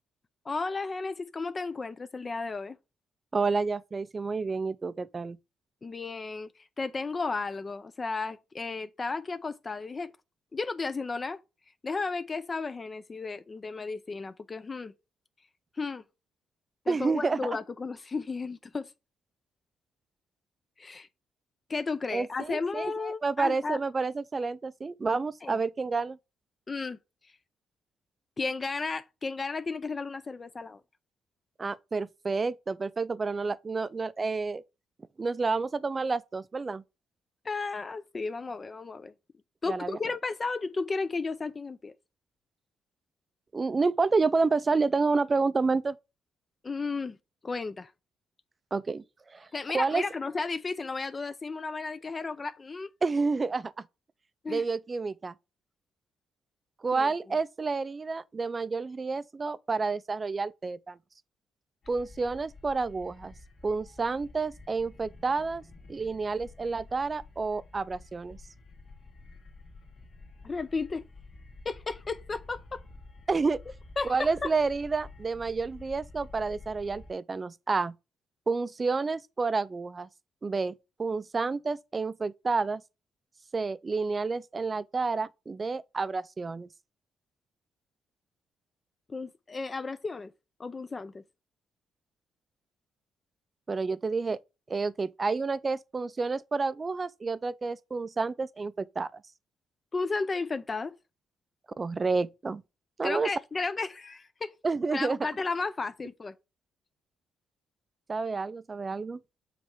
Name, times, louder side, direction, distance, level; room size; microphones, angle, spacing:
voice 1, 0.5-2.8 5.8-10.1 10.5-11.4 11.8-14.9 15.8-16.0 16.9-18.9 20.8-21.1 21.7-23.8 25.4-25.6 26.7-27.0 27.2-27.3 28.4-30.8 37.4-39.1 39.6-41.9 46.6-47.2 47.4-47.9 49.5-52.9 54.4-54.6 56.9-57.1 70.4-71.0 71.7-72.8 74.0-74.5 89.1-90.3 90.6-91.2 99.9-100.9 103.0-104.5 104.9-106.3, left 4 dB, 30° left, 0.4 m, -33 dB
voice 2, 3.3-5.4 16.9-17.5 22.1-26.2 31.6-34.6 35.2-36.8 39.7-40.0 43.5-46.0 48.7-49.0 49.3-49.5 49.7-50.0 53.0-53.7 54.5-55.3 56.8-61.0 61.9-63.3 63.6-65.6 65.9-68.4 73.3-73.6 74.0-77.9 78.5-80.1 80.4-80.7 81.0-82.8 83.5-86.7 93.7-94.4 94.7-99.1 101.8-102.6 103.0-103.3 104.6-105.2 108.1-109.2, right 4 dB, 30° right, 0.4 m, -29 dB
sound 1, 61.8-77.1, left 3 dB, 50° left, 1.6 m, -50 dB
7.3 x 3.3 x 4.6 m
cardioid pair, 90°, 0 cm